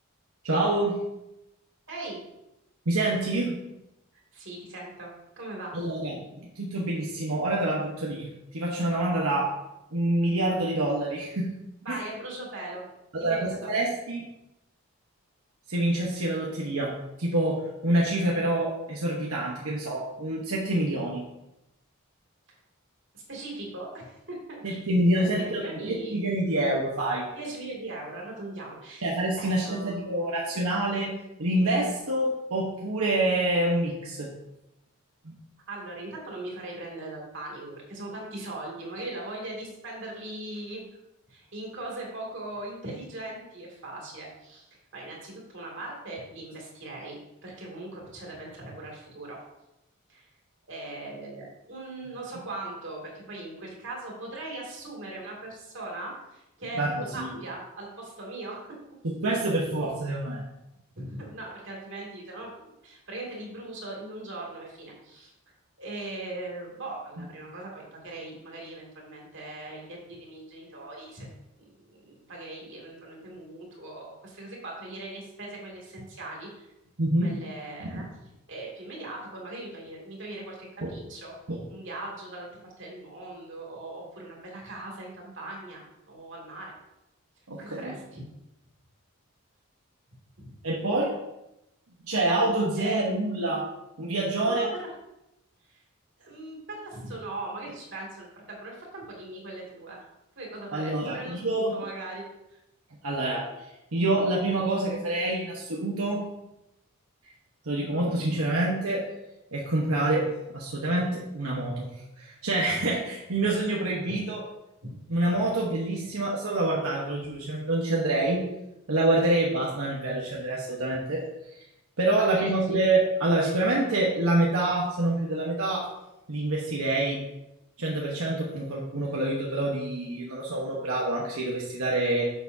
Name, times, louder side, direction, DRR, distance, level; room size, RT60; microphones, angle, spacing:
voice 1, 0.4-1.0 2.9-3.6 5.7-6.1 6.5-9.5 9.9-11.5 11.9-12.0 13.1-14.3 15.7-21.2 24.6-27.3 29.0-31.1 31.4-34.3 35.2-35.4 56.8-57.3 59.0-60.4 77.0-77.3 77.8-78.1 80.8-80.9 81.5-81.6 87.5-87.9 90.6-91.1 92.1-93.7 94.0-94.7 100.7-101.7 103.0-106.2 107.6-109.0 109.5-111.9 112.2-114.4 115.1-118.4 118.9-121.2 121.5-121.6 122.0-125.9 126.3-127.2 127.8-132.3, right 1 dB, 85° right, -3 dB, 1.2 m, -27 dB
voice 2, 1.9-2.2 4.3-5.8 11.8-12.8 13.2-13.7 23.1-24.8 25.2-26.3 27.3-29.1 29.4-30.1 35.7-40.9 41.3-49.4 50.1-50.3 50.7-59.0 61.0-65.3 65.8-71.3 71.9-76.7 77.2-78.1 78.5-81.3 81.7-86.7 87.6-88.2 90.4-90.5 92.8-93.0 94.4-94.9 95.7-95.8 96.2-100.1 100.4-102.2 102.5-102.6 114.8-115.0 122.4-122.8, right 2 dB, 55° right, -2 dB, 2.6 m, -40 dB
10.0 x 7.0 x 2.8 m, 0.90 s
head